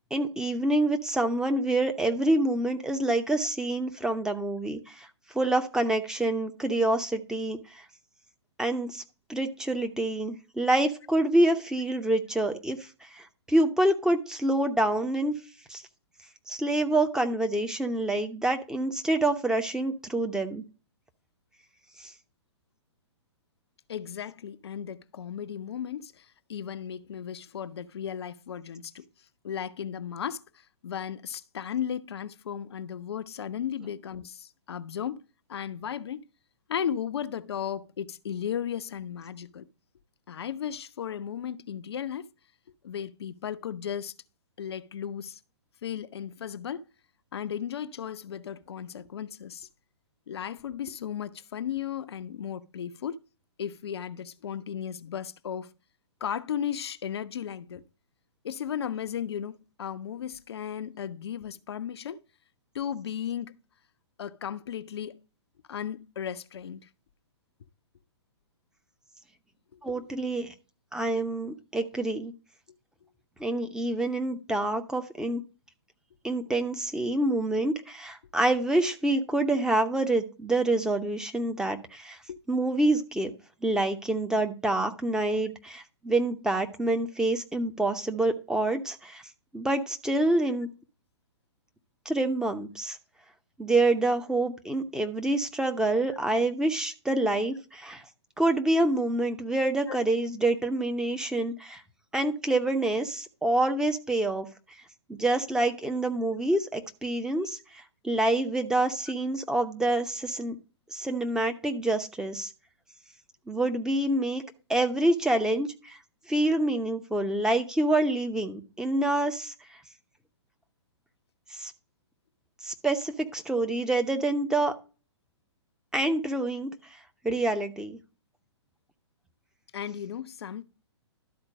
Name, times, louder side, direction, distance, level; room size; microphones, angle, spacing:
voice 1, 0.1-5.1 5.3-7.8 8.6-9.0 9.3-15.3 15.7-15.8 16.5-20.6 22.0-22.1 69.8-70.5 70.9-72.3 73.4-75.4 76.2-82.2 82.5-83.3 83.6-89.2 89.5-90.7 92.1-93.0 93.6-98.0 98.4-101.8 102.1-104.5 105.1-110.6 110.9-112.5 113.5-114.4 114.7-116.0 116.3-119.5 121.5-121.7 122.6-124.7 125.9-126.7 127.2-128.0, right 2 dB, 5° right, 0.8 m, -27 dB
voice 2, 23.9-29.0 29.4-35.2 35.5-36.3 36.7-39.7 40.3-42.3 42.8-44.1 44.6-45.4 45.8-46.9 47.3-49.7 50.3-53.2 53.6-55.7 56.2-57.8 58.4-62.2 62.7-63.6 64.2-65.2 65.7-66.9 69.7-70.3 82.3-82.4 99.9-100.0 129.7-130.6, left 9 dB, 60° left, 0.6 m, -35 dB
12.0 x 4.4 x 4.9 m
figure-of-eight pair, 120°, 15 cm